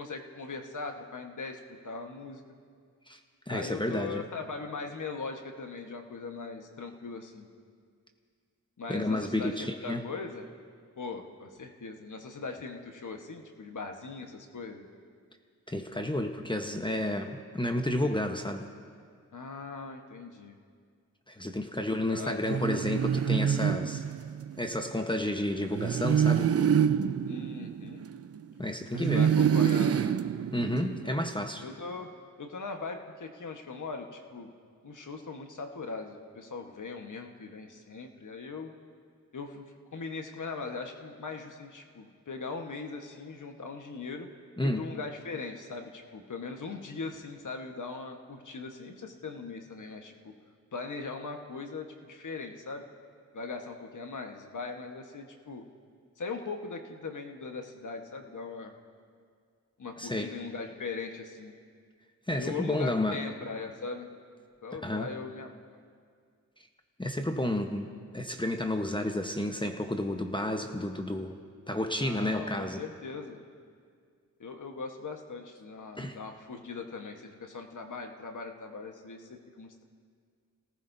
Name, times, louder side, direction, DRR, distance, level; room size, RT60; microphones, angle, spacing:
voice 1, 0.0-2.4 3.5-7.5 8.8-10.5 11.0-14.9 19.3-20.5 21.8-22.6 27.3-28.0 28.9-30.2 31.6-32.1 32.4-34.5 34.8-38.7 39.3-44.3 44.6-50.3 50.7-52.9 53.3-55.6 56.2-58.7 59.8-61.5 62.3-64.1 64.6-65.5 72.0-73.4 74.4-79.8, left 4 dB, 60° left, 4 dB, 1.4 m, -40 dB
voice 2, 3.5-4.2 8.9-10.0 15.7-18.7 21.3-24.0 24.6-26.5 28.6-29.3 30.5-31.6 44.6-44.9 60.0-60.3 62.3-63.2 64.8-65.1 67.0-71.4 71.7-72.8 76.0-76.2, left 1 dB, 15° left, 4 dB, 1.1 m, -31 dB
sound 1, 22.5-24.6 25.7-28.4 28.9-31.2, right 8 dB, 45° right, 0.5 m, -26 dB
29.0 x 18.0 x 2.7 m, 2.1 s
cardioid pair, 45°, 35 cm